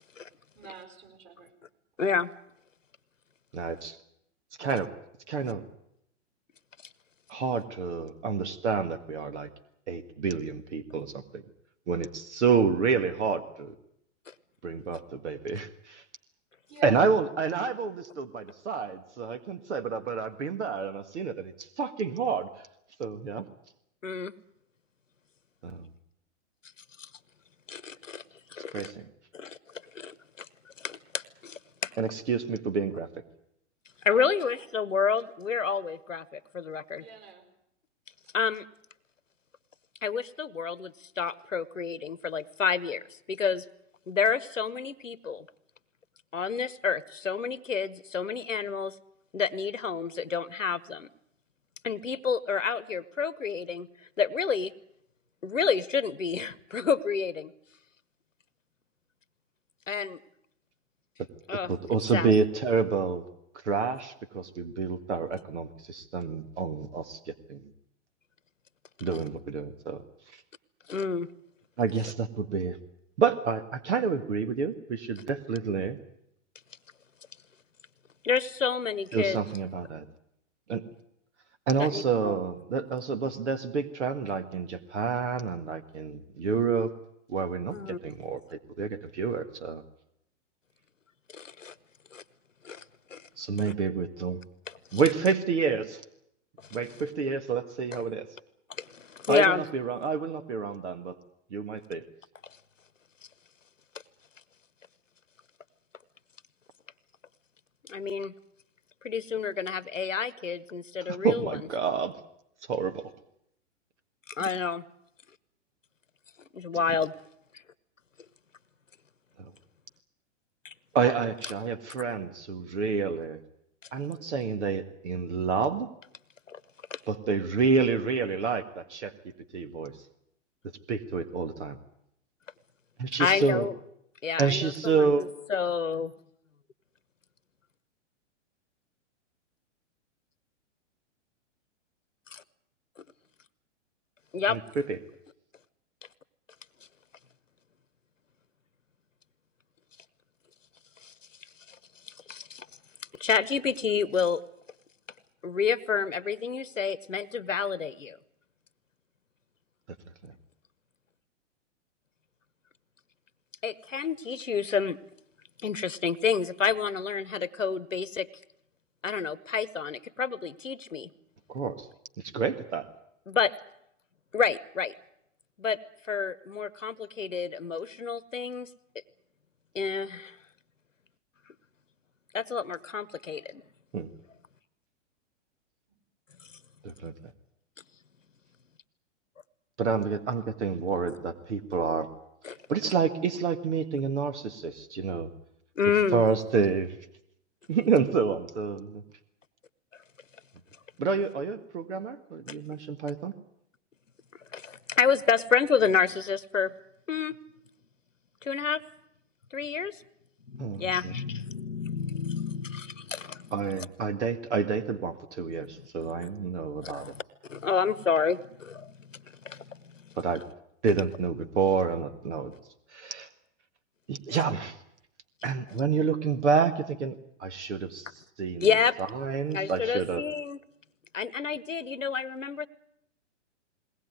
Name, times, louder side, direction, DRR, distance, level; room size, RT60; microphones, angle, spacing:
voice 1, 0.5-1.5 16.7-17.2 34.1-34.8 36.9-37.5, right 6 dB, 30° right, 4 dB, 5.2 m, -46 dB
voice 2, 2.0-2.3 24.0-24.3 27.0-27.1 27.7-28.2 28.5-28.9 29.3-29.6 29.9-31.9 34.0-37.0 38.3-38.6 40.0-43.6 44.1-45.5 46.3-49.0 49.3-51.1 51.8-53.9 54.2-54.7 55.4-57.5 59.9-60.2 61.5-61.7 62.1-62.3 70.9-71.3 78.2-79.4 81.7-82.4 87.7-88.0 91.3-91.7 92.1-92.2 92.6-92.8 93.1-93.2 93.6-93.7 94.7-95.0 98.8-99.6 107.8-108.3 109.0-111.7 114.3-114.8 116.5-117.1 120.6-120.7 126.5-126.6 126.9-127.0 133.2-133.7 134.2-136.1 142.3-142.4 144.3-144.6 151.0-151.1 151.7-151.8 152.1-152.7 153.2-154.4 155.4-158.2 163.6-165.0 165.6-168.3 169.0-171.1 173.3-173.5 174.3-174.9 175.6-175.8 176.1-178.7 179.7-180.4 182.3-183.6 192.4-192.6 195.8-196.2 204.5-206.7 207.1-207.4 208.4-208.8 209.5-210.0 210.5-213.8 215.5-215.7 216.8-217.2 217.5-220.1 228.6-228.9 229.5-230.6 231.1-232.7, left 6 dB, 85° left, 19 dB, 1.1 m, -29 dB
voice 3, 3.5-4.0 4.6-4.9 5.3-5.6 7.3-9.5 9.9-11.4 11.9-13.7 14.6-16.0 16.8-22.5 23.0-23.5 25.6-25.9 28.7-29.1 32.0-33.1 61.7-63.2 63.6-67.7 69.0-70.0 71.8-72.8 73.2-76.0 79.1-80.0 80.7-80.8 81.7-86.9 87.3-87.8 88.0-89.8 93.4-94.4 94.9-96.0 96.7-98.3 99.3-101.2 101.5-102.1 111.1-112.2 112.7-113.0 119.4-119.5 120.9-123.4 123.9-125.9 127.1-129.1 129.5-129.9 130.9-131.8 133.0-133.7 134.4-135.3 144.5-145.0 171.5-171.9 172.2-172.9 183.9-184.1 186.8-187.1 189.8-192.1 192.7-195.3 196.1-197.0 197.7-199.0 201.0-203.3 210.6-211.1 213.5-217.1 220.2-220.4 220.8-222.5 222.9-223.3 224.1-224.8 225.4-227.1 227.4-228.1 228.4-228.7 229.1-230.2, right 5 dB, 65° right, 11 dB, 1.8 m, -28 dB
21.0 x 18.5 x 9.5 m, 0.77 s
figure-of-eight pair, 115°, 37 cm